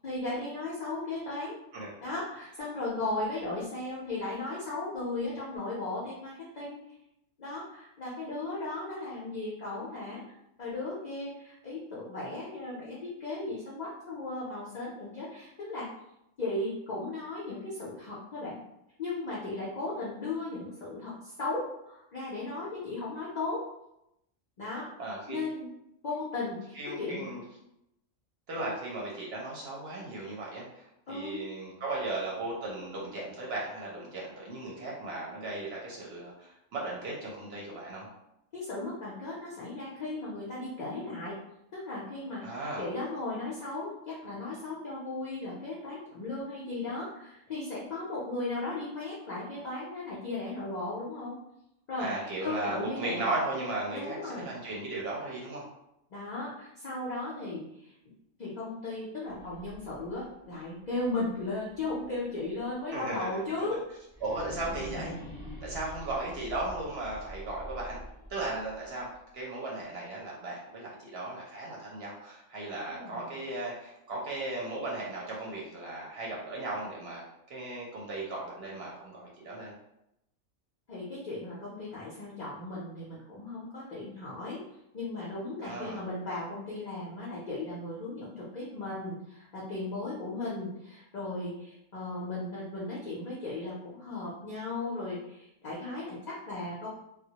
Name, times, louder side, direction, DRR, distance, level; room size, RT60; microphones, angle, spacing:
voice 1, 0.0-1.6 2.0-6.8 7.4-10.2 10.6-15.9 16.4-18.6 19.0-23.6 24.6-24.9 25.3-25.7 26.0-27.3 31.1-31.4 38.5-41.4 41.7-51.3 51.9-52.1 52.4-53.3 53.9-54.5 56.1-58.1 58.4-63.8 72.8-73.5 80.9-84.6 84.9-96.9, left 2 dB, 60° left, -6 dB, 0.4 m, -36 dB
voice 2, 25.0-25.4 26.7-27.4 28.5-38.1 42.4-42.8 52.0-55.6 62.9-63.8 64.2-65.1 65.6-68.0 68.3-69.1 69.3-77.2 77.5-79.7 85.6-86.0, right 2 dB, 60° right, -3 dB, 0.7 m, -36 dB
sound 1, 59.2-62.2 62.6-62.7 64.1-69.2, left 1 dB, 5° left, 0.9 m, -45 dB
2.2 x 2.0 x 2.7 m, 0.83 s
omnidirectional pair, 1.4 m